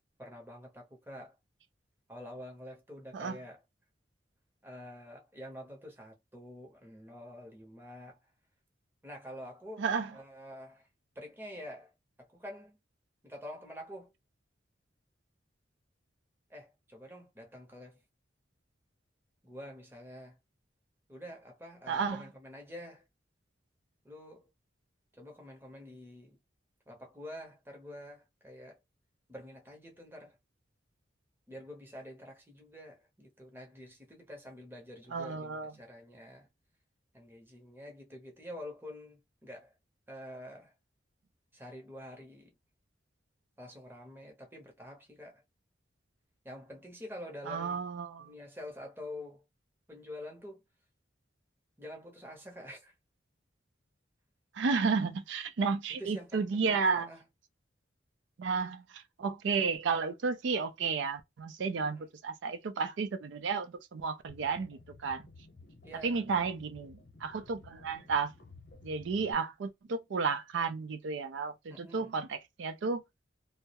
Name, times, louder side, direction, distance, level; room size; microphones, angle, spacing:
voice 1, 0.2-1.4 2.1-3.6 4.6-8.2 9.0-9.8 10.1-10.9 11.2-11.9 12.2-12.8 13.2-14.1 16.5-18.0 19.4-20.4 21.1-23.0 24.0-24.5 25.1-26.4 26.9-28.8 29.3-30.4 31.5-36.5 37.1-39.7 40.1-40.7 41.5-42.5 43.6-45.4 46.4-47.8 48.2-49.4 49.9-50.6 51.8-52.9 55.9-57.2 61.7-62.1 65.8-66.2 71.7-72.1, left 1 dB, 10° right, 0.7 m, -47 dB
voice 2, 9.8-10.1 21.9-22.2 35.1-35.7 47.5-48.3 54.5-57.1 58.4-65.3 66.0-68.3 68.8-73.0, right 5 dB, 80° right, 0.4 m, -32 dB
sound 1, 64.3-69.3, left 3 dB, 65° left, 0.8 m, -54 dB
2.2 x 2.0 x 2.7 m
head